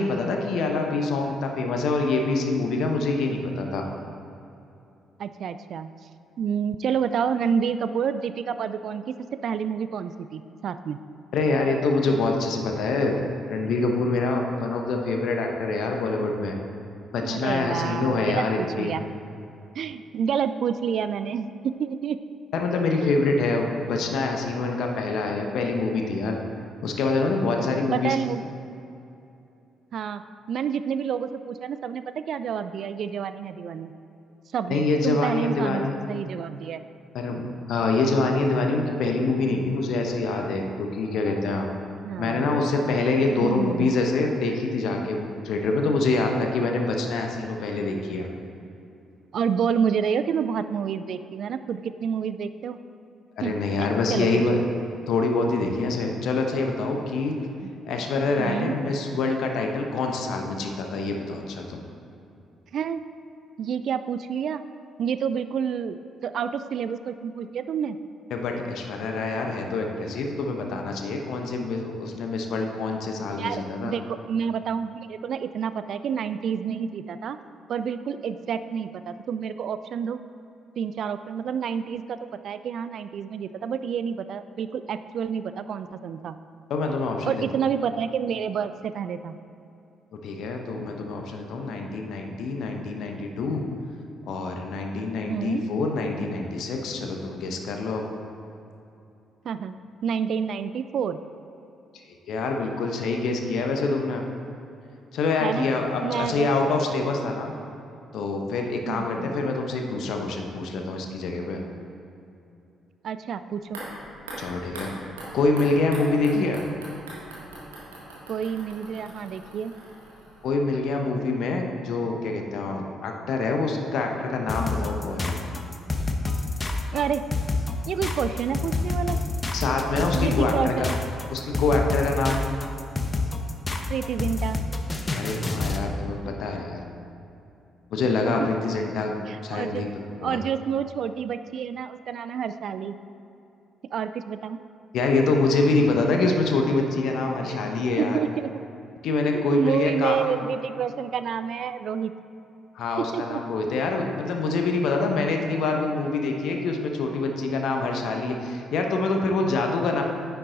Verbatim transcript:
पता था कि ये वाला भी सॉन्ग इतना फ़ेमस है और ये भी इसी मूवी का, मुझे ये नहीं पता था। अच्छा, अच्छा। उम, चलो बताओ, रणबीर कपूर और दीपिका पादुकोण की सबसे पहली मूवी कौन-सी थी साथ में? अरे यार, ये तो मुझे बहुत अच्छे से पता है। रणबीर कपूर मेरा one of the favourite actor है यार बॉलीवुड में। बचना अरे है हसीनों वाह! है गलत यार पूछ इतनी। लिया, गलत पूछ लिया मैंने। यार मतलब मेरी फेवरेट है। बचना है हसीनों इनका पहला है, पहली मूवी थी यार। उसके बाद इन्होंने बहुत सारी पता है मूवीज़ की। लोग हाँ, मैंने जितने भी लोगों से पूछा ना, सबने पता है क्या जवाब दिया? ये जवानी है दीवानी। सबने। नहीं, ये तुम जवानी पहले है इंसान हो दीवानी। जिसने सही जवाब दिया है। पर अ, ये जवानी है दीवानी उनकी पहली मूवी नहीं थी, मुझे ऐसे याद है, क्योंकि क्या कहते हैं, मैंने हाँ। ना उससे पहले ये दोनों हुँ। मूवीज़ ऐसे देखी थी जाके थिएटर में, तो मुझे याद था कि मैंने बचना है हसीनों पहले देखी है। और बोल मुझे रही हो कि मैं बहुत मूवीज़ देखती हूँ, है ना? खुद कितनी मूवीज़ देखते हो? अरे नहीं यार, बस चलो। यही ब थोड़ी बहुत ही देखी है ऐसे। चलो अच्छा ये बताओ कि ऐश्वर्या राय ने हुँ। मिस वर्ल्ड का टाइटल कौन से साल में जीता था? ये बताओ अच्छा तुम। हैं? ये क्या पूछ लिया? ये तो बिल्कुल तो आउट ऑफ सिलेबस क्वेश्चन पूछ लिया तुमने। बट ऐश्वर्या राय यार है तो एक्ट्रेस ही, तो तुम्हें बताना चाहिए कौन से मिस उसने मिस वर्ल्ड कौन से साल में यार जीता था। देखो, मैं बताऊं, मेरे को ना इतना पता है कि नाइन्टीज में ही जीता था, पर बिल्कुल एग्जैक्ट नहीं पता, तो तुम मेरे को ऑप्शन दो। तीन चार ऑप्शन, मतलब नाइन्टीज का तो पता है कि हाँ नाइन्टीज में जीता था, बट ये नहीं पता, बिल्कुल एक्चुअल नहीं पता कौन सा सन था। तो मैं तुम्हें ऑप्शन और देता इतना हूँ। भी पता है कि मेरे बर्थ से पहले था। तो ठीक है, तो मैं तुम्हें ऑप्शन देता हूँ: nineteen ninety, nineteen ninety two और हम्म। Nineteen ninety four, nineteen ninety six. चलो तुम गेस कर लो अब। हाँ हाँ, नाइनटीन नाइनटी फोर। ठीक है यार, बिल्कुल सही गेस किया है वैसे तुमने। चलो यार है ना? किया। अब मैं अच्छा, ये आउट ऑफ सिलेबस था ना, तो फिर एक काम करते हैं, फिर मैं तुमसे एक दूसरा क्वेश्चन पूछ लेता हूँ इसकी जगह पे। अच्छा पूछो। चलो ठीक है। कोई मिल गया मूवी देखी है? कोई मिल गया, हाँ देखिए। कोई मिल गया मूवी में जो क्या कहते हैं एक्टर है, वो उसका एक्टर का नाम बताओ कौन है। अरे, ये कोई क्वेश्चन है पूछने वाला? साथ में ना उसकी को विकी एक्टर का, कौशल। उसकी को एक्टर का नाम। प्रीति जिंटा। अरे हाँ यार, तुम्हें पता है यार। मुझे लगा प्रीति जिंटा और शायद जो नहीं पता और होगा। जो उसमें वो छोटी बच्ची है ना, उसका नाम है हर्षाली। और कुछ बताऊं? यार ये तो मुझे भी नहीं पता था कि उसमें छोटी बच्ची का नाम हर्षाली है यार, क्योंकि मैंने कोई मिल गया मूवी का। में ऋतिक रोशन का नाम है रोहित। हाँ, उसका नाम रोहित है यार, मतलब मुझे भी नहीं पता था। मैंने इतनी बार वो मूवी देखी है कि उसमें छोटी बच्ची का नाम हर्षाली है। यार तुम्हें तो फिर वो जादू का नाम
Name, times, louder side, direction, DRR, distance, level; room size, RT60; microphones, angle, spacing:
voice 1, 0.0-3.8 11.3-13.2 13.5-16.5 17.1-18.9 22.5-26.4 26.8-28.2 34.7-36.0 37.1-41.7 42.2-48.3 53.4-54.6 55.1-57.3 57.8-61.8 68.3-73.9 86.7-87.4 90.2-93.6 94.3-98.0 102.3-104.2 105.1-107.5 108.1-111.6 114.4-114.9 115.3-116.6 120.4-125.4 129.5-130.9 131.3-132.4 135.1-136.8 137.9-139.2 139.4-139.9 140.2-140.4 144.9-148.2 149.0-150.3 152.7-160.0, left 3 dB, 60° left, 3 dB, 1.0 m, -25 dB
voice 2, 5.2-5.9 6.4-9.1 9.4-11.0 17.2-19.0 19.7-22.2 23.0-23.1 27.6-28.4 29.9-30.2 30.5-33.9 34.5-36.8 42.0-42.7 43.4-44.0 49.3-52.8 53.4-53.5 54.1-54.4 57.6-57.7 58.4-58.7 62.7-63.0 63.6-64.6 65.0-66.0 66.2-68.0 73.4-77.4 77.7-80.2 80.8-86.4 87.3-89.4 95.3-95.6 99.4-99.7 100.0-101.2 105.4-105.7 106.0-106.5 108.9-109.7 113.0-113.8 116.4-116.5 118.3-119.7 126.9-127.3 127.9-129.2 130.1-131.0 133.9-134.6 138.4-138.5 139.3-139.9 140.2-143.0 143.9-144.6 146.3-146.4 147.5-147.6 148.0-148.5 149.3-152.1 153.0-153.4, right 7 dB, 55° right, 12 dB, 0.4 m, -29 dB
sound 1, 113.6-120.7 121.0-121.1, right 1 dB, 80° right, 1.7 m, -42 dB
righteous rhombus loop, 124.5-135.9, left 3 dB, 25° left, 1.1 m, -28 dB
9.7 x 9.4 x 3.9 m, 2.7 s
figure-of-eight pair, 45°, 0 cm